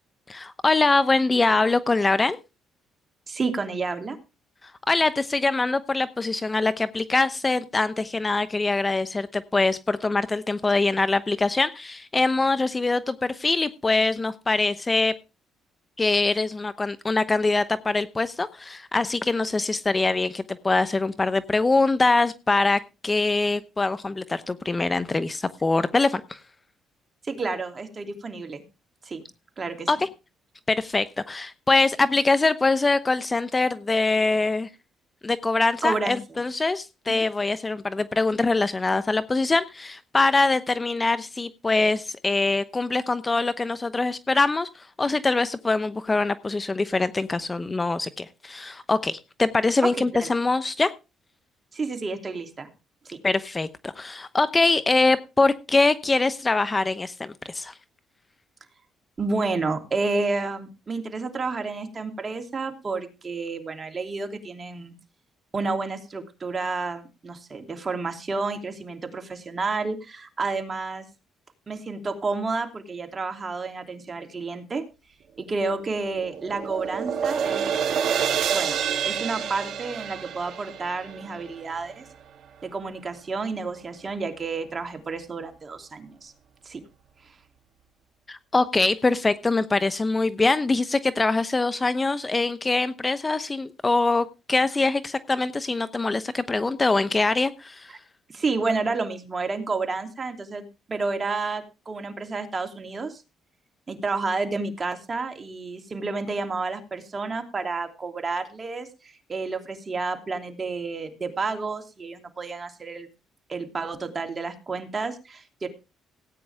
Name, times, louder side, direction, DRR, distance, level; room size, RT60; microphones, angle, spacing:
voice 1, 0.3-2.4 4.9-15.1 16.0-26.4 29.9-30.1 30.7-34.7 35.2-50.9 53.2-57.7 88.3-97.9, left 3 dB, 20° left, 13 dB, 0.9 m, -23 dB
voice 2, 3.3-4.2 27.2-28.6 29.0-29.2 29.6-29.9 35.8-36.2 49.8-49.9 50.2-50.3 51.7-52.7 53.0-53.2 59.2-64.9 65.5-71.1 71.7-74.8 75.4-77.7 78.5-82.1 82.6-86.3 86.6-86.8 98.3-103.2 103.9-113.1 113.5-115.7, right 3 dB, 30° right, 6 dB, 2.9 m, -30 dB
Cymbal Swish Long, 75.7-82.0, right 7 dB, 65° right, 2.0 m, -28 dB
17.5 x 9.3 x 3.5 m, 0.29 s
cardioid pair, 90°, 0 cm